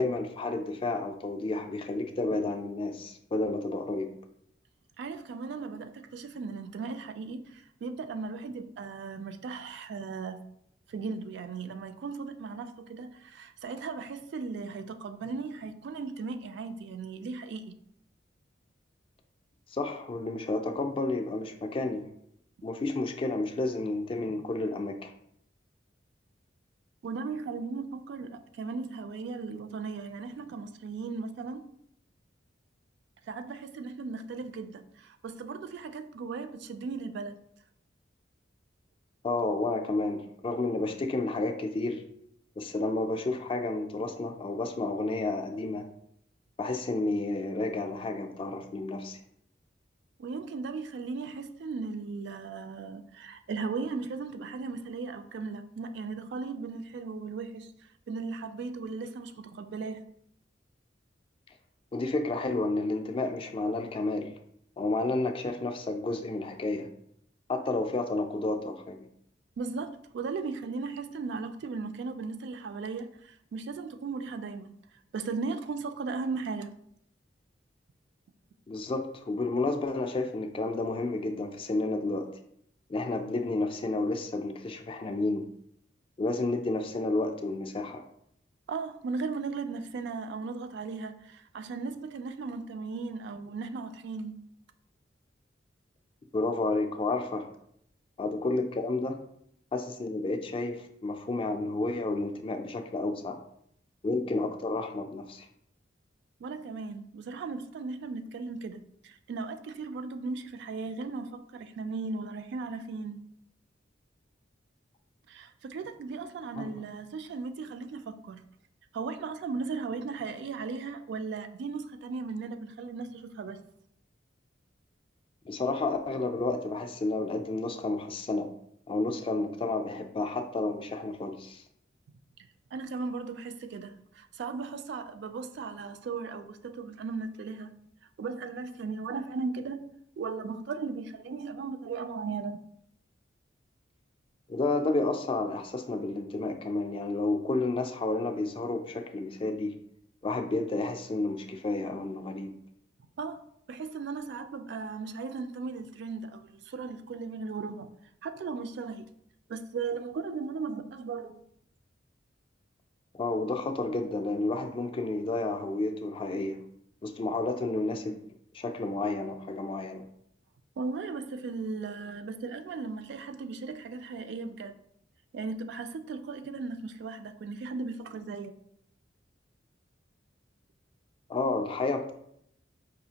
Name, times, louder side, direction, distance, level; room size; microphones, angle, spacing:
voice 1, 0.0-4.1 19.7-22.1 22.6-25.1 39.2-42.0 42.6-45.9 46.6-49.2 61.9-64.3 64.8-66.9 67.5-69.1 78.7-82.3 82.9-85.4 86.2-88.0 96.3-97.5 98.2-99.2 99.7-103.4 104.0-105.5 116.5-116.7 125.5-128.5 128.9-131.6 144.5-149.7 150.2-152.5 163.1-166.6 167.0-168.2 168.5-170.0 181.3-182.1, left 2 dB, 30° left, 0.3 m, -31 dB
voice 2, 5.0-10.4 10.9-17.8 27.0-31.6 33.2-37.4 50.2-57.7 58.1-60.0 69.6-74.8 75.1-76.7 88.7-94.4 106.4-113.2 115.3-118.4 118.9-123.6 132.7-137.7 138.2-139.8 140.2-142.6 153.2-153.4 153.7-157.9 158.2-159.0 159.5-161.4 170.8-174.7 175.3-178.5, right 4 dB, 65° right, 0.3 m, -37 dB
4.8 x 2.4 x 2.8 m
head